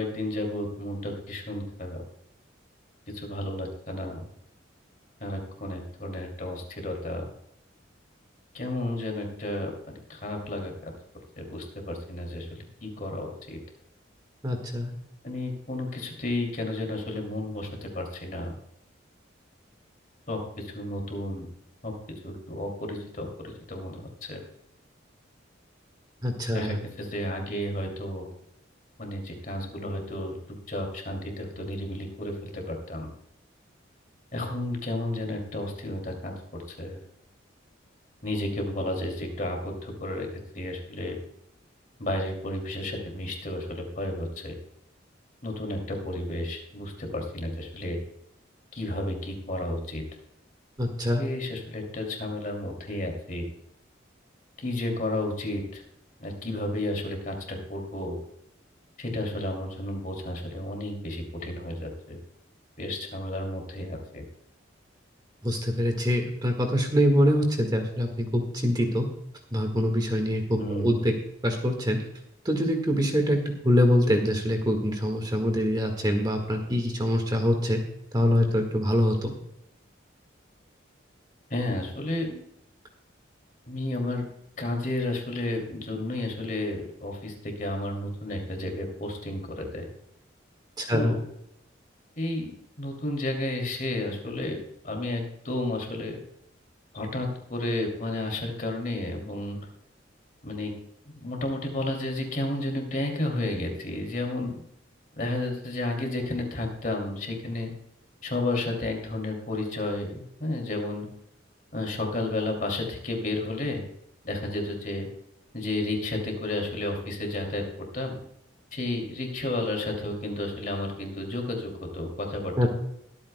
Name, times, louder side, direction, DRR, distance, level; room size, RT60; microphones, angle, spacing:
voice 1, 0.0-2.0 3.1-4.2 5.2-7.2 8.5-10.9 11.4-13.6 15.2-18.5 20.3-21.5 21.8-21.9 22.2-24.4 26.5-28.3 29.0-30.4 30.7-33.1 34.3-37.0 38.2-40.3 40.5-41.2 42.0-44.5 45.4-48.0 48.7-50.0 51.2-53.4 54.6-55.8 56.2-58.2 59.0-62.2 62.8-64.2 70.6-71.0 81.5-82.4 83.7-84.2 84.6-89.8 90.9-91.2 92.2-94.6 94.8-96.2 96.9-99.6 100.4-100.7 101.1-104.5 105.2-107.7 108.2-111.1 111.7-113.8 114.2-115.1 115.5-118.2 118.7-122.7, left 1 dB, 45° left, 2 dB, 2.6 m, -32 dB
voice 2, 14.4-14.9 26.2-26.7 50.8-51.2 65.4-69.0 69.5-71.1 71.4-72.0 72.4-73.4 73.6-77.8 78.1-79.3 90.8-91.1 122.6-122.7, equal, 20° right, 3 dB, 1.6 m, -24 dB
22.5 x 8.7 x 2.2 m, 0.78 s
head